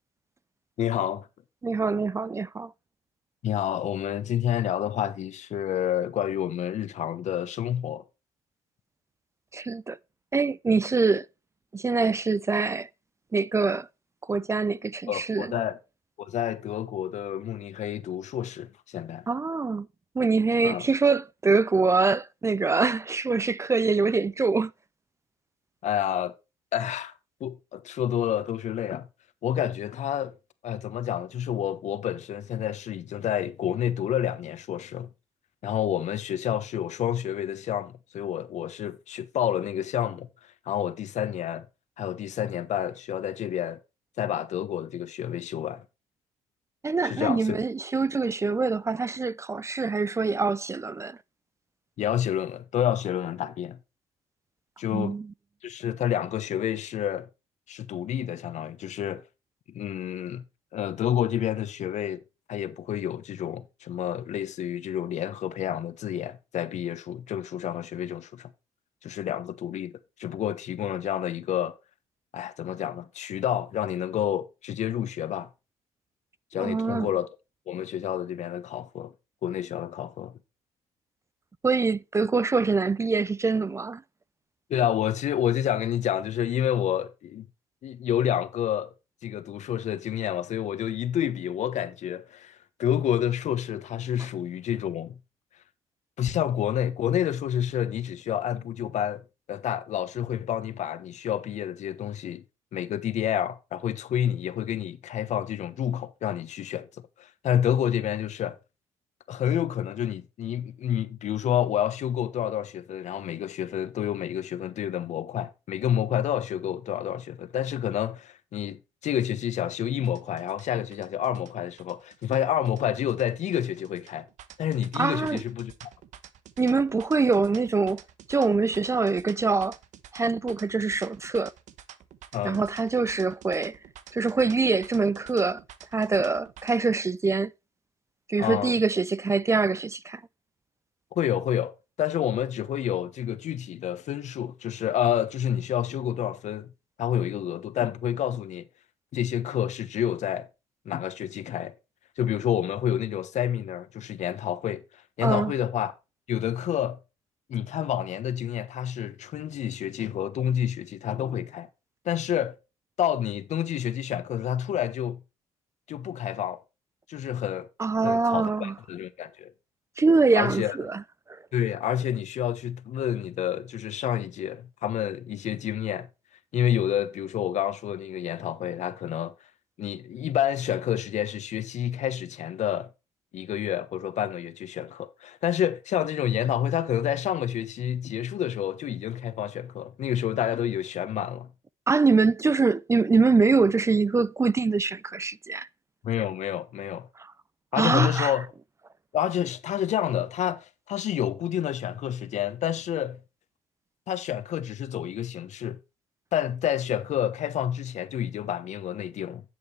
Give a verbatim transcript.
你好，你好，你好，你好。你好，我们今天聊的话题是关于我们日常的生活。是的，哎，你是你现在是在哪个国家哪个城呃，我市？在我在德国的慕尼黑读硕士，现在啊，慕尼黑，啊，听说德国那个硕士课业有点重。哎呀，哎呀，不说多了都是泪啊。我感觉他，哎，怎么讲呢？就是我我本身现在是已经在国内读了两年硕士了，然后我们学校是有双学位的项目，所以我我是去报了那个项目，然后我第三年还有第三年半需要在这边再把德国的这个学位修完，哎，那是这样，那你所以们修这个学位的话，它是考试还是说也要写论文？也要写论文，都要写论文答辩。就嗯，就是它两个学位是是独立的，相当于就是嗯呃德国这边的学位它也不会有这种什么类似于这种联合培养的字眼在毕业书证书上和学位证书上，就是两个独立的，只不过提供了这样的一个，哎，怎么讲呢？渠道让你能够直接入学吧，只要你通过啊，了我们学校的这边的考核，国内学校的考核。所以德国硕士难毕业是真的吗？对啊，我其实我就想跟你讲，就是因为我一有两个这个读硕士的经验嘛，所以我就一对比，我感觉德国的硕士它是属于这种，不像国内，国内的硕士是你只需要按部就班，呃，大老师会帮你把你需要毕业的这些东西每个 D D L，然后会催你，也会给你开放这种入口让你去选择。但是德国这边就是很有可能就你你你，比如说我要修够多少多少学分，然后每个学分都有每一个学分对应的模块，每个模块都要修够多少多少学分。但是可能你这个学期想修一模块，然后下个学期想修二模块的时候，你发现二模块只有在第一个学期会开，但是你第一个学啊，期是不知道。你们不会有那种，就我们学校有一个叫 handbook，就是手册，然后嗯，它就是会，就是会列这门课它的开设时间，比如说第一嗯，个学期开，第二个学期开。会有会有，但是我们只会有这个具体的分数，就是呃，就是你需要修够多少分，它会有一个额度，但不会告诉你这些课是只有在哪个学期开。就比如说我们会有那种 seminar，就是研讨会，研讨会嗯，的话，有的课你看往年的经验，它是春季学期和冬季学期它都会开，但是到你冬季学期选课的时候，它突然就就不开放了，就是很很草台班啊，子的这种感觉。这而且样子。对，而且你需要去问你的就是上一届他们一些经验，因为有的，比如说我刚刚说的那个研讨会，它可能你一般选课的时间是学期开始前的一个月或者说半个月去选课，但是像这种研讨会，它可能在上个学期结束的时候就已经开放选课，那个时候大家都已经选满了。啊，你们就是你们你们没有就是一个固定的选课时间没有没有没有，而且很多时啊？候，而且是它是这样的，它它是有固定的选课时间，但是它选课只是走一个形式，但在选课开放之前就已经把名额内定了。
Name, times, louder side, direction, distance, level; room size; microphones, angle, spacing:
voice 1, 0.8-1.3 3.4-8.0 15.1-15.8 16.2-19.2 20.6-20.9 25.8-26.3 26.7-27.1 27.4-29.1 29.4-30.3 30.6-35.1 35.6-40.3 40.7-41.7 42.0-43.8 44.2-45.8 47.0-47.6 52.0-53.8 54.8-55.1 55.6-57.3 57.7-59.2 59.7-60.4 60.7-62.2 62.5-68.5 69.0-71.7 72.3-75.5 76.5-77.3 77.7-79.1 79.4-80.3 84.7-87.5 87.8-88.9 89.2-95.1 96.2-99.2 99.5-102.4 102.7-106.9 107.2-108.6 109.3-124.3 124.6-125.7 132.3-132.6 138.4-138.8 141.1-141.7 142.0-146.7 147.0-148.7 149.1-150.5 150.8-151.7 152.2-154.8 155.2-155.9 156.3-157.0 157.5-161.7 162.0-162.6 163.0-165.2 165.9-166.6 167.1-167.7 168.0-169.5 170.3-170.8 171.5-176.1 176.5-179.3 179.8-182.9 183.3-191.5 196.0-197.1 197.7-198.4 199.1-203.2 204.1-205.8 206.3-209.4, left 10 dB, 65° left, 1.1 m, -29 dB
voice 2, 1.6-2.7 9.5-10.0 10.3-11.3 11.7-12.9 13.3-13.9 14.2-15.5 19.3-19.9 20.2-24.7 46.8-51.2 54.9-55.3 76.6-77.1 81.6-84.0 124.9-125.4 126.6-128.0 128.3-129.8 130.1-131.5 132.4-133.8 134.1-135.6 135.9-137.5 138.3-140.2 155.2-155.5 167.8-168.7 170.0-171.0 171.3-171.4 191.9-195.7 197.7-198.3, right 4 dB, 20° right, 0.4 m, -24 dB
sound 1, 120.0-136.7, right 10 dB, 70° right, 1.0 m, -49 dB
9.8 x 7.8 x 3.3 m
supercardioid pair, 75°, 13 cm